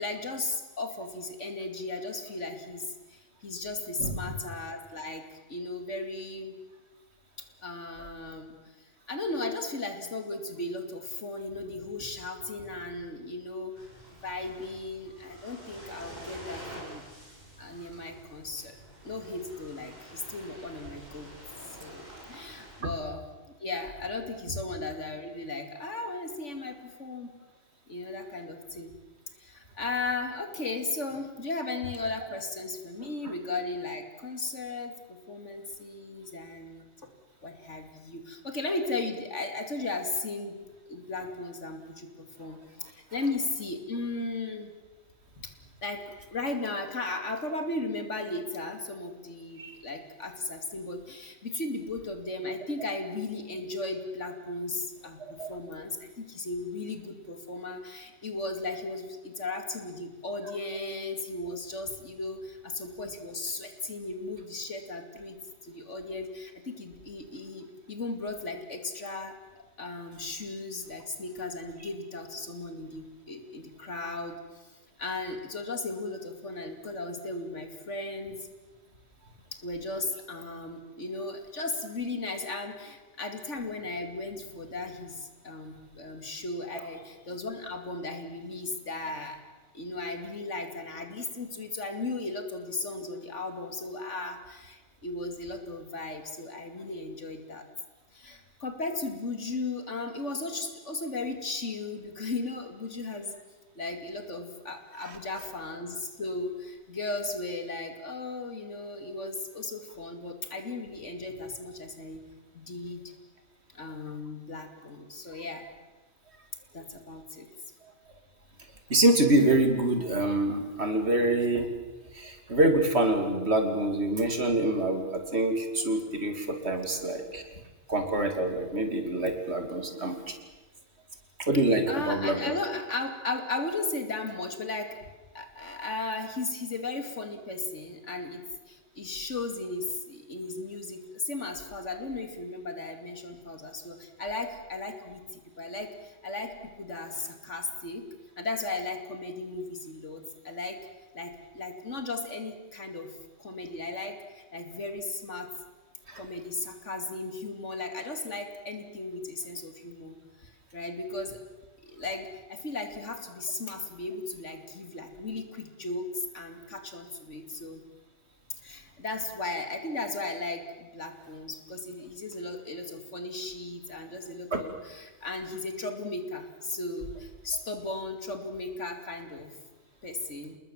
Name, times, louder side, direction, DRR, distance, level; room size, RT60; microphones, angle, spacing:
voice 1, 0.0-6.6 7.6-13.9 14.1-17.0 17.6-18.8 19.0-21.3 21.8-23.2 23.6-27.3 27.9-28.9 29.4-37.1 37.4-40.6 40.9-44.7 45.4-45.5 45.8-46.1 46.3-65.4 65.6-69.4 69.8-78.5 79.6-89.4 89.7-97.7 98.1-103.3 103.8-112.2 112.5-113.0 113.7-115.6 116.7-117.5 122.1-122.3 127.6-127.7 131.9-135.0 135.3-148.0 148.4-150.8 151.1-155.5 156.1-161.4 161.8-167.8 168.6-179.5 180.0-180.6, left 2 dB, 85° left, 6 dB, 2.9 m, -36 dB
sound 1, 13.8-22.8, right 1 dB, 35° right, 6.8 m, -48 dB
voice 2, 55.2-55.5 105.0-105.2 118.9-121.7 122.1-127.4 127.9-130.3 131.4-132.5 156.1-156.2 174.5-174.6, right 1 dB, 65° right, 5 dB, 3.1 m, -26 dB
28.5 x 20.0 x 7.4 m, 1.2 s
omnidirectional pair, 1.2 m